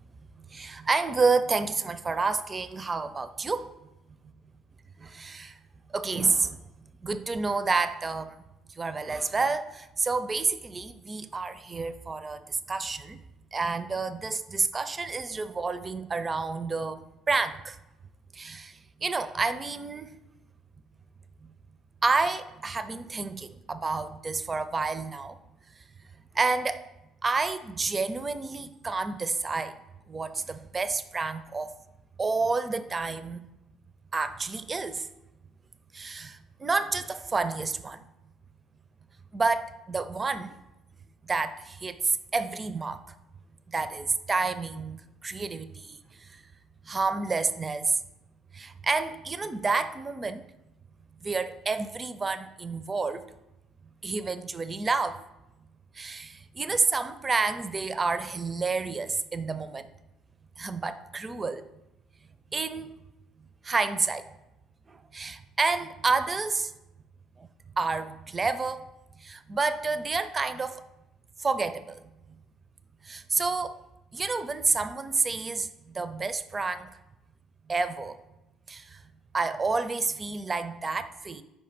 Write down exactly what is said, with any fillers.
I'm good. Thank you so much for asking. How about you? Okay, it's good to know that um, you are well as well. So basically, we are here for a discussion, and uh, this discussion is revolving around uh, prank. You know, I mean, I have been thinking about this for a while now, and I genuinely can't decide what's the best prank of all the time actually is. Not just the funniest one, but the one that hits every mark. That is timing, creativity, harmlessness, and you know that moment where everyone involved eventually laugh. You know, some pranks they are hilarious in the moment, but cruel in hindsight, and others are clever, but uh, they are kind of forgettable. So, you know, when someone says the best prank ever, I always feel like that fate.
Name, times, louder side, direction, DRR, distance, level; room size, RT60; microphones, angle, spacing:
voice 1, 0.3-3.9 5.0-5.6 5.9-6.6 7.0-8.4 8.8-13.2 13.5-17.8 18.3-20.2 21.4-21.5 22.0-25.4 25.8-25.9 26.3-26.8 27.2-29.7 30.1-31.8 32.2-33.5 34.1-35.1 35.9-38.1 39.3-40.6 41.2-43.0 43.7-46.4 46.8-48.0 48.5-50.5 51.2-53.3 54.0-55.2 55.9-59.9 60.6-61.7 62.5-63.0 63.4-64.3 64.9-66.7 67.4-67.5 67.8-68.8 69.1-70.8 71.4-72.4 73.0-73.8 74.1-76.9 77.7-78.2 78.7-79.0 79.3-81.4, right 4 dB, 30° right, 13 dB, 0.4 m, -29 dB
4.9 x 4.9 x 4.0 m, 0.93 s
figure-of-eight pair, 50°, 0 cm